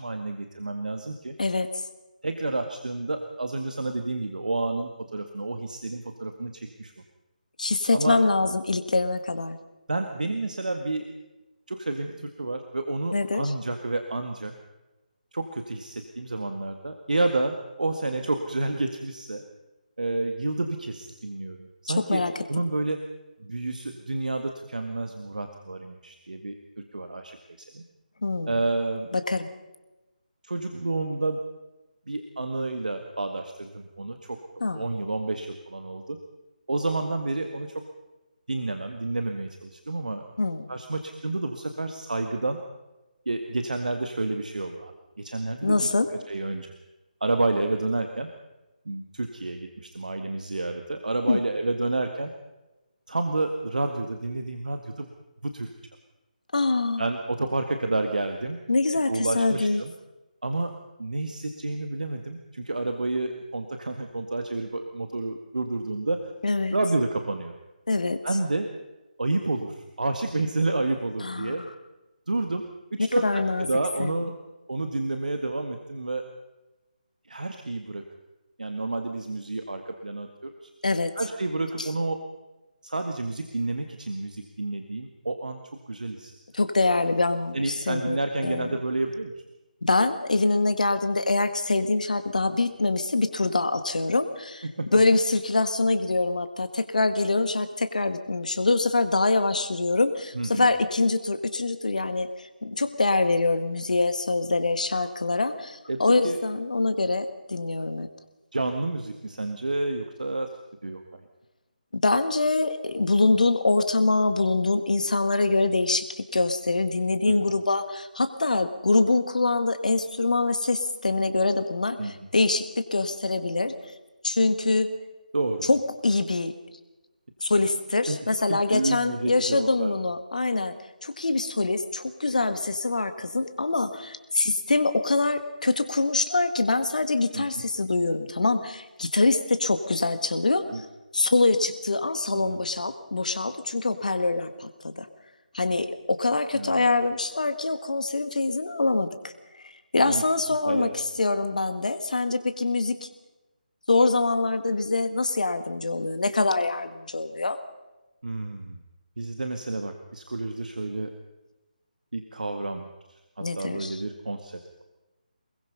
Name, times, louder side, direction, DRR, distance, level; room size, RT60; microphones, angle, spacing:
voice 1, 0.0-1.3 2.2-6.9 7.9-8.2 9.9-11.1 11.7-14.5 15.3-19.4 20.0-22.2 22.5-23.0 23.4-27.8 28.5-29.1 30.4-31.4 32.1-34.4 34.7-36.2 36.7-37.7 38.5-40.2 40.7-42.6 43.3-45.9 46.3-46.7 47.2-48.3 48.9-52.3 53.1-55.1 55.4-55.7 57.0-58.6 59.1-59.9 60.4-60.7 61.0-66.3 66.7-67.5 68.2-68.7 69.2-71.6 72.3-72.6 72.9-74.3 74.7-76.2 77.3-78.0 78.6-80.7 81.2-82.2 82.8-85.6 85.9-86.3 87.5-89.3 94.8-94.9 100.3-100.7 105.9-106.4 108.5-110.5 110.8-111.0 117.3-117.4 122.0-122.1 125.3-125.7 128.1-128.2 128.5-129.9 137.3-137.6 140.7-140.8 142.3-142.6 146.5-146.8 150.0-150.2 150.6-150.9 158.2-158.8 159.2-161.1 162.1-162.9 163.4-164.6, right 2 dB, 65° right, 6 dB, 1.8 m, -29 dB
voice 2, 1.4-1.7 7.6-9.6 13.1-13.5 22.0-22.3 28.2-28.6 29.1-29.5 34.6-34.9 40.4-40.7 45.6-46.1 51.3-51.4 56.5-57.0 58.7-59.8 66.4-66.8 67.9-68.2 71.2-71.7 73.2-73.7 74.0-74.2 80.8-81.1 86.5-88.2 88.4-88.8 89.8-94.7 94.9-108.1 111.9-123.7 124.2-124.9 125.7-126.5 127.4-130.7 131.0-140.9 141.1-145.1 145.5-149.3 149.6-153.0 153.9-157.6 163.4-164.0, left 3 dB, 60° left, 10 dB, 1.8 m, -24 dB
23.5 x 21.5 x 5.5 m, 1.0 s
figure-of-eight pair, 150°, 5 cm